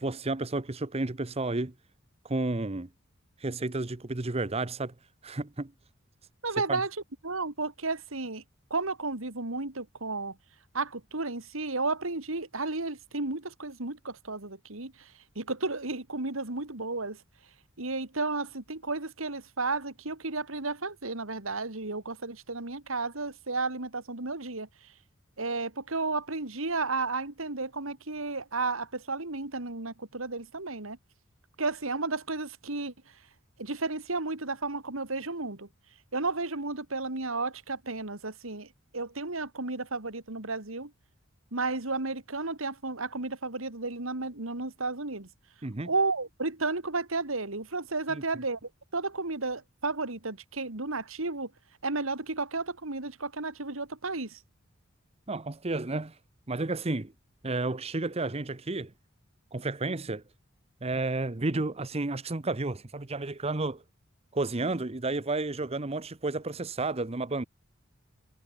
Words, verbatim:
você é uma pessoa que surpreende o pessoal aí com receitas de comida de verdade, sabe? Na Você faz. verdade, não, porque assim, como eu convivo muito com a cultura em si, eu aprendi. Ali eles têm muitas coisas muito gostosas aqui e, cultura, e comidas muito boas. E então, assim, tem coisas que eles fazem que eu queria aprender a fazer, na verdade. Eu gostaria de ter na minha casa, ser a alimentação do meu dia. É, porque eu aprendi a, a entender como é que a, a pessoa alimenta na, na cultura deles também, né? Porque, assim, é uma das coisas que diferencia muito da forma como eu vejo o mundo. Eu não vejo o mundo pela minha ótica apenas, assim, eu tenho minha comida favorita no Brasil, mas o americano tem a, fo- a comida favorita dele na Ame- no- nos Estados Unidos. Uhum. O britânico vai ter a dele, o francês vai Sim, ter a sim. dele. Toda comida favorita de quem, do nativo é melhor do que qualquer outra comida de qualquer nativo de outro país. Não, com certeza, né? Mas é que assim, é, o que chega até a gente aqui, com frequência, é vídeo, assim, acho que você nunca viu, assim, sabe, de americano cozinhando e daí vai jogando um monte de coisa processada numa bandeja.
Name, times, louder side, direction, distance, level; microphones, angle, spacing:
voice 1, 0.0-1.7 2.2-2.9 3.4-4.9 5.2-5.7 6.7-6.8 45.6-45.9 48.1-48.2 55.3-56.1 56.5-57.1 57.4-58.9 59.5-60.2 60.8-63.8 64.3-67.5, right 2 dB, 30° right, 0.9 m, -31 dB
voice 2, 6.4-7.0 7.2-8.4 8.7-10.4 10.7-17.2 17.8-24.9 25.4-31.0 31.6-32.9 33.6-35.7 36.1-38.7 38.9-40.9 41.5-45.3 45.8-48.6 48.9-51.5 51.8-54.4, right 3 dB, 85° right, 2.7 m, -33 dB
head